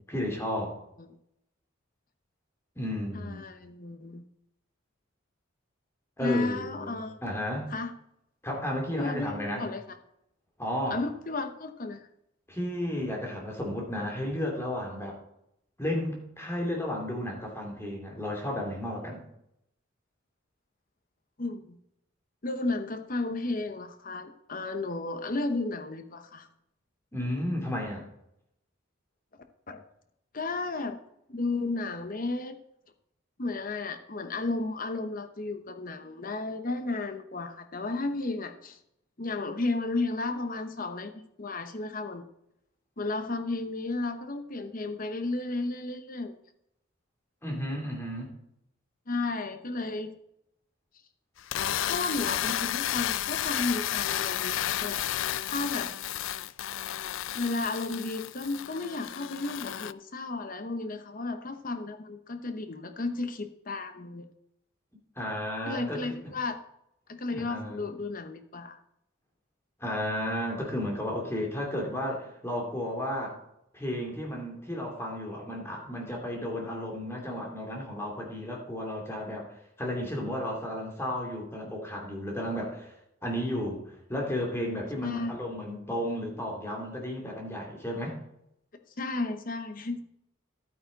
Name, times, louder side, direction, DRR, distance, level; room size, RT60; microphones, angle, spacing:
voice 1, 0.1-0.8 2.8-3.4 6.2-7.7 8.4-9.6 10.6-11.0 12.5-15.2 15.8-19.2 27.1-28.1 47.4-48.3 65.2-66.2 67.3-67.8 69.8-73.3 73.7-79.4 79.8-82.9 83.2-88.2, left 1 dB, 15° left, 0 dB, 2.7 m, -33 dB
voice 2, 3.1-4.2 6.2-7.2 7.7-8.0 9.0-9.8 10.9-12.1 21.4-21.8 22.4-26.5 29.7-29.8 30.3-31.0 31.3-32.6 33.4-38.8 39.2-42.2 43.0-46.4 49.1-50.1 51.8-55.0 55.4-55.9 57.3-64.2 65.7-66.6 67.1-68.8 85.0-85.3 89.0-90.0, left 3 dB, 45° left, 8 dB, 0.9 m, -33 dB
sound 1, 51.4-59.9, left 12 dB, 75° left, 0.4 m, -32 dB
12.0 x 9.1 x 4.0 m, 0.78 s
head